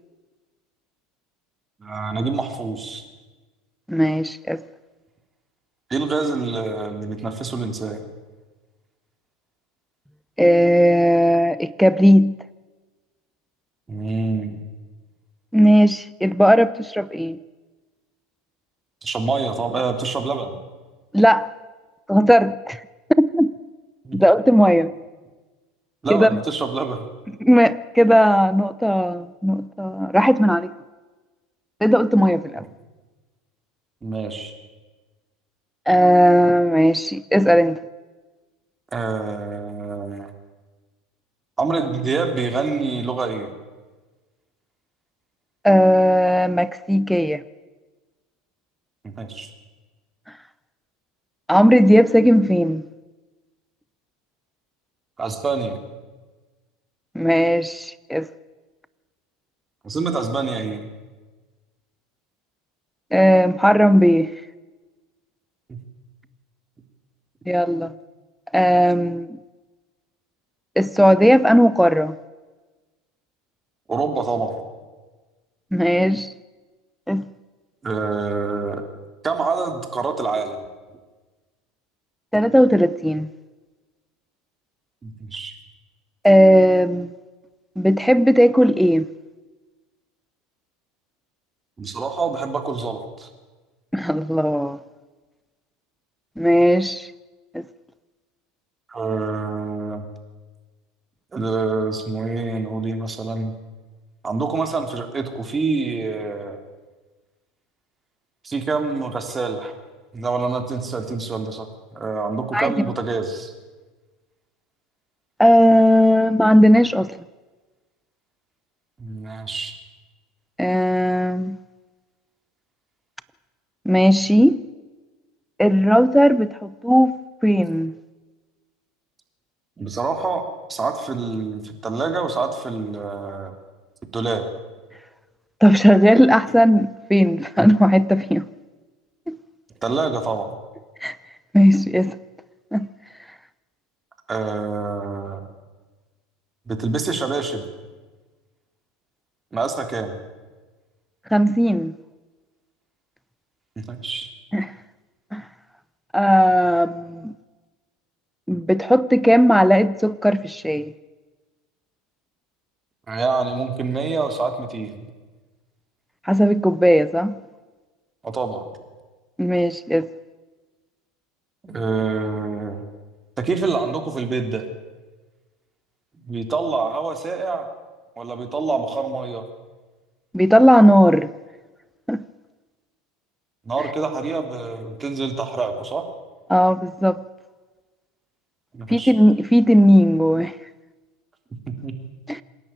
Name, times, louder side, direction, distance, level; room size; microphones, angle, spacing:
voice 1, 1.8-3.0 5.9-8.0 13.9-14.6 19.0-20.6 24.0-24.2 26.0-27.1 34.0-34.5 38.9-40.3 41.6-43.5 49.0-49.5 55.2-55.8 59.8-60.9 65.7-65.8 73.9-74.6 77.8-78.8 79.2-80.7 85.0-85.5 91.8-93.3 98.9-100.1 101.3-103.5 104.2-106.6 108.4-109.7 110.1-111.7 111.9-113.5 119.0-119.7 129.8-133.5 134.1-134.5 139.8-140.6 144.3-145.4 146.7-147.6 149.5-150.2 153.8-154.3 163.1-165.1 168.2-168.7 171.6-172.8 173.4-174.7 176.3-177.7 178.2-179.4 183.7-186.1 188.7-189.1 191.8-191.9, right 4 dB, 20° right, 3.4 m, -26 dB
voice 2, 3.9-4.6 10.4-12.4 15.5-17.4 21.1-21.5 22.1-22.8 23.2-23.5 24.1-24.9 26.1-26.4 27.4-30.7 31.8-32.6 35.9-37.8 45.6-47.4 51.5-52.8 57.1-58.3 63.1-64.3 67.5-67.9 68.5-69.4 70.8-72.1 75.7-76.3 77.1-77.2 82.3-83.3 86.2-87.1 87.8-89.1 93.9-94.8 96.4-97.1 97.5-97.6 112.5-112.7 115.4-117.1 120.6-121.6 123.9-124.6 125.6-127.2 127.4-127.9 135.6-138.5 139.3-139.4 141.0-141.2 141.5-142.1 142.7-142.9 151.3-151.9 154.5-154.7 155.3-155.4 156.1-157.3 158.5-160.9 166.3-167.3 169.4-170.1 180.3-181.3 182.1-182.2 186.5-187.2 188.9-190.5 192.3-192.4, equal, ahead, 0.6 m, -16 dB
26.5 x 11.0 x 9.2 m
hypercardioid pair, 95°, 0 cm